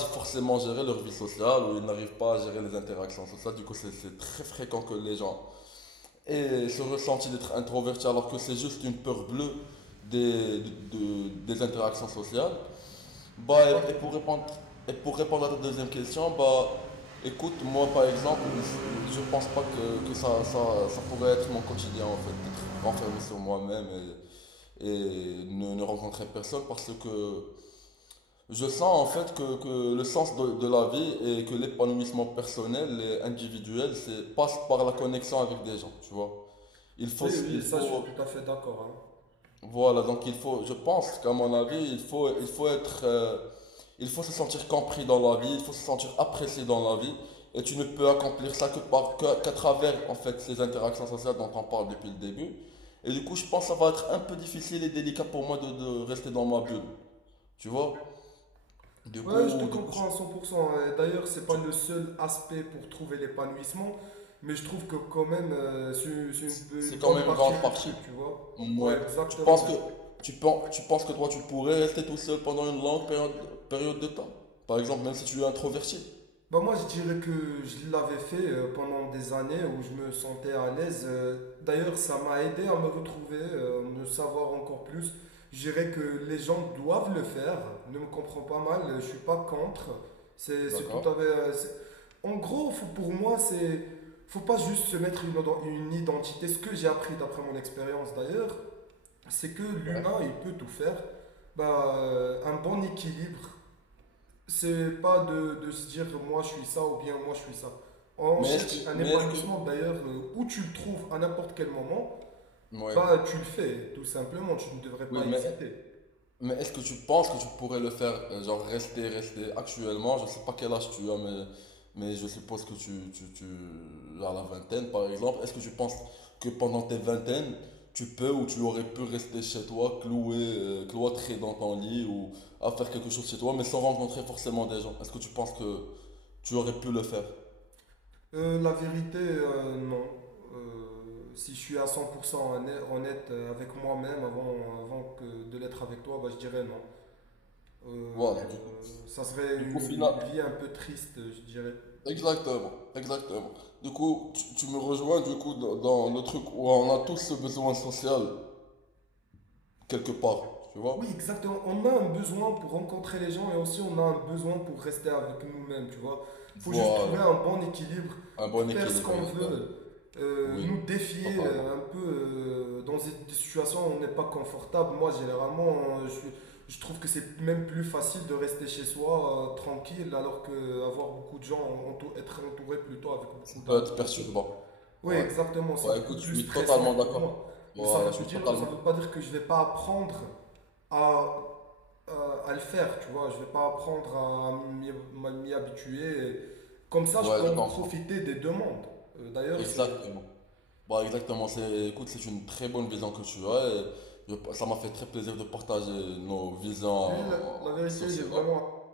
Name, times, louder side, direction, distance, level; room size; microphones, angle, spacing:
voice 1, 0.0-5.4 5.6-6.0 6.3-9.5 10.0-14.6 14.9-16.7 17.2-27.4 28.5-36.3 37.0-38.0 39.6-43.4 43.8-52.5 53.0-56.9 57.6-57.9 59.1-59.7 66.5-67.9 68.6-69.0 69.5-69.8 70.2-74.3 74.7-76.0 90.7-91.0 99.9-100.0 108.4-109.4 112.7-113.0 115.1-115.5 116.4-127.5 127.9-135.8 136.5-137.3 148.1-148.6 149.7-150.2 152.0-158.3 159.9-160.4 160.7-161.0 166.7-167.2 168.4-169.5 170.5-170.7 171.4-171.5 183.7-184.5 185.1-185.3 185.8-187.1 187.8-188.1 188.5-188.7 197.2-197.7 199.6-200.2 200.9-207.6 207.9-208.4, left 2 dB, 20° left, 0.4 m, -30 dB
sound 1, 9.5-23.2, right 1 dB, 80° right, 1.5 m, -40 dB
voice 2, 13.5-14.2 37.2-39.0 41.7-41.8 59.2-68.4 68.8-69.8 76.5-90.0 90.4-93.9 94.3-98.6 99.2-101.1 101.6-103.5 104.5-107.8 108.2-112.2 112.9-115.8 138.3-146.8 147.8-151.8 160.9-168.2 168.7-169.7 170.1-184.3 185.0-187.4 187.8-190.3 190.9-191.4 192.1-196.5 196.9-198.9 199.1-200.2 207.1-208.6, right 4 dB, 60° right, 0.4 m, -31 dB
7.6 x 5.2 x 2.9 m
head